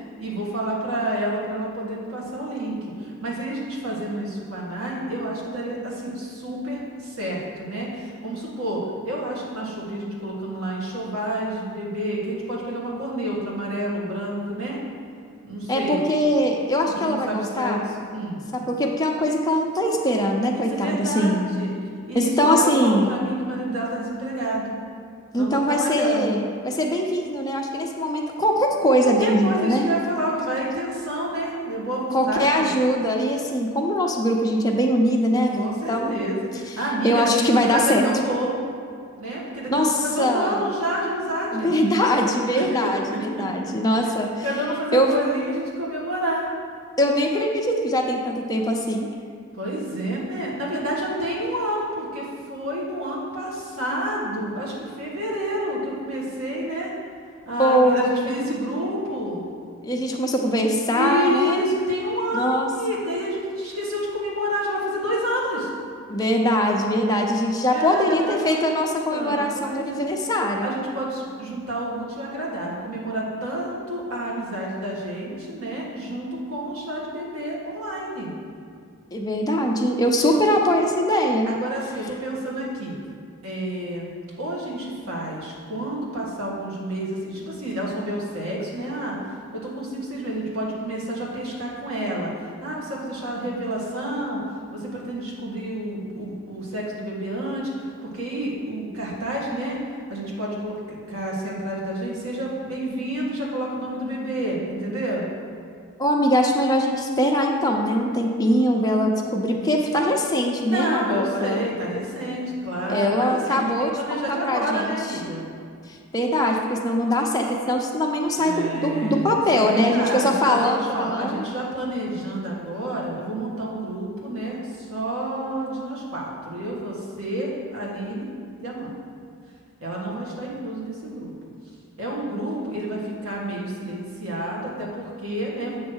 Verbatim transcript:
e vou falar para ela para ela poder me passar o link. Mas aí a gente fazendo isso com a Nai, eu acho que daria assim super certo, né? Vamos supor, eu acho que na Shopee a gente colocando lá enxovais de bebê, que a gente pode pegar uma cor neutra, amarelo, branco, né? Não sei. É porque eu acho que ela vai gostar, hum. sabe por quê? Porque é uma coisa que ela não tá esperando, né, coitada, é assim. Então, assim... Pra mim, o marido dela tá desempregado. Então, então vai ser, vai ser bem-vindo, né? Acho que nesse momento, qualquer coisa dentro, né? A gente vai falar que vai atenção, né? Qualquer ajuda. E assim, como o nosso grupo, a gente é bem unida, né? Com então, ah, eu acho que vai dar certo. Pouco, né? Nossa! Já de verdade, verdade, verdade. Nossa, eu, eu nem acredito que já tem tanto tempo assim. Pois é, né? Na verdade, já tem um ano, porque foi no ano passado, acho que em fevereiro que eu comecei, né? A, a gente fez esse grupo. E a gente começou a conversar, e né? Isso tem um ano. Nossa. E daí a gente esqueceu de comemorar, já vai fazer dois anos. Verdade, verdade. A gente já poderia ter feito a nossa comemoração de aniversário. A gente pode juntar o útil e agradável, comemorar tanto a amizade da gente, né? Junto com o chá de bebê online. É verdade, eu super apoio essa ideia. Agora sim, eu estou pensando aqui, é, ou a gente faz, quando passar alguns meses, assim, tipo assim, elas vão ver o sexo, né? Ah, eu estou com cinco, seis meses, a gente pode começar já a pescar com ela. Ah, você vai deixar a revelação, você pretende descobrir o, o, o sexo do bebê antes, porque aí o cartaz, né? A gente pode colocar assim atrás da gente, seja bem-vindo, já coloca o nome do bebê, entendeu? Ô, amiga, acho melhor a gente esperar então, né? Um tempinho, ela descobrir, porque tá recente, né? Não, eu sei, tá recente, claro. Ela acabou de contar pra gente. Verdade, porque senão não dá certo, senão isso também não sai do, do, do papel, né? A gente fica só falando. A gente já planejando agora, eu vou montar um grupo, né? Só de nós quatro. Eu, você, a Aline e a mãe. Ela não vai estar inclusa nesse grupo. É um grupo, ele vai ficar meio silenciado, até porque, né,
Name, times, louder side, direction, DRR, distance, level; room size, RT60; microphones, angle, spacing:
voice 1, 0.2-14.8 15.4-16.0 17.0-17.8 18.1-18.4 20.7-21.7 22.1-24.8 25.3-26.4 29.0-32.7 35.5-38.6 39.2-41.7 42.5-44.1 44.4-46.5 49.5-56.9 57.4-59.4 60.9-65.7 67.7-70.2 70.6-78.3 80.3-80.4 81.5-83.0 83.4-84.1 84.4-89.2 89.5-92.3 92.6-94.4 94.7-99.8 100.1-105.3 110.7-115.4 118.3-128.3 128.6-128.9 129.8-131.3 132.0-135.9, right 1 dB, 85° right, -3 dB, 1.6 m, -29 dB
voice 2, 15.7-17.9 18.5-21.5 22.1-23.1 25.3-29.9 32.1-36.1 37.0-38.1 39.7-40.7 41.5-44.4 44.9-45.1 47.0-49.1 57.6-58.3 59.8-61.7 62.3-62.7 66.1-70.7 79.1-81.5 106.0-111.7 112.9-114.9 115.9-121.4, equal, 20° left, 0 dB, 0.6 m, -22 dB
8.1 x 3.1 x 6.3 m, 2.2 s
head